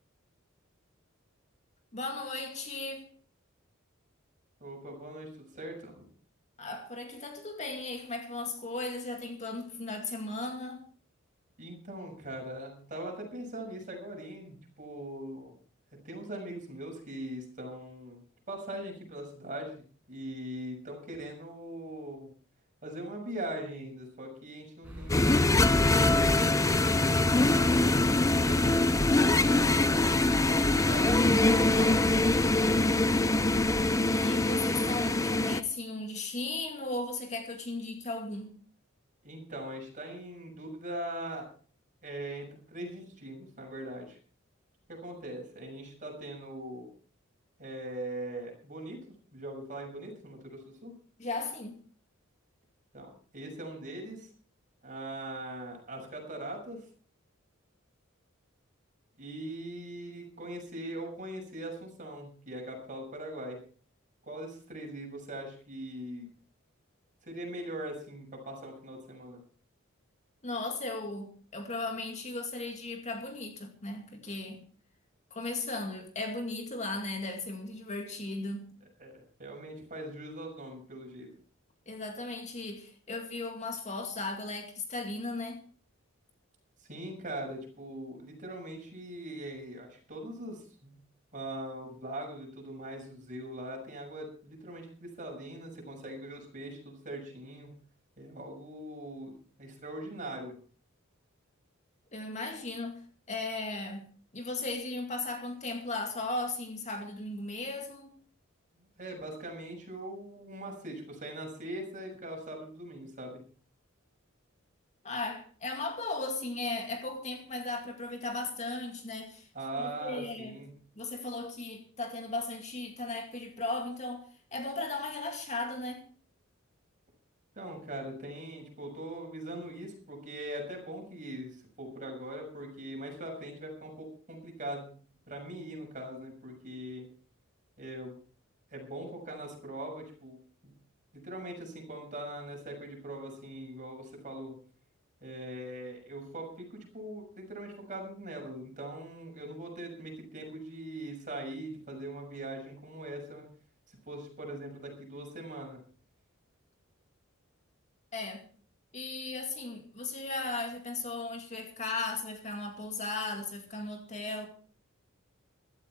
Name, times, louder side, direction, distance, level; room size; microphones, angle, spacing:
voice 1, 1.9-3.1 6.6-10.8 34.1-38.6 51.2-51.8 70.4-74.6 75.3-78.6 81.9-85.6 102.1-104.1 104.3-108.1 115.0-119.5 119.8-120.6 121.0-124.2 124.5-126.0 158.1-158.4 158.9-164.5, left 2 dB, 35° left, 2.3 m, -36 dB
voice 2, 4.6-6.0 11.6-15.6 16.0-22.3 22.8-27.0 27.5-32.2 39.2-41.5 42.0-44.2 44.9-46.9 47.6-49.0 49.3-50.9 52.9-54.3 54.8-56.9 59.2-63.6 64.2-66.3 67.2-69.4 79.0-81.3 86.8-91.0 91.3-97.7 98.2-99.3 99.6-100.5 108.8-113.4 119.5-120.7 127.5-135.0 135.3-137.1 137.8-138.2 138.7-140.4 140.6-140.7 141.1-144.5 145.2-153.4 153.9-155.8, right 1 dB, 40° right, 6.5 m, -41 dB
sound 1, 24.8-33.9, equal, 5° right, 5.7 m, -38 dB
sound 2, 25.1-35.6, left 2 dB, 15° left, 0.6 m, -24 dB
16.0 x 13.5 x 4.6 m
head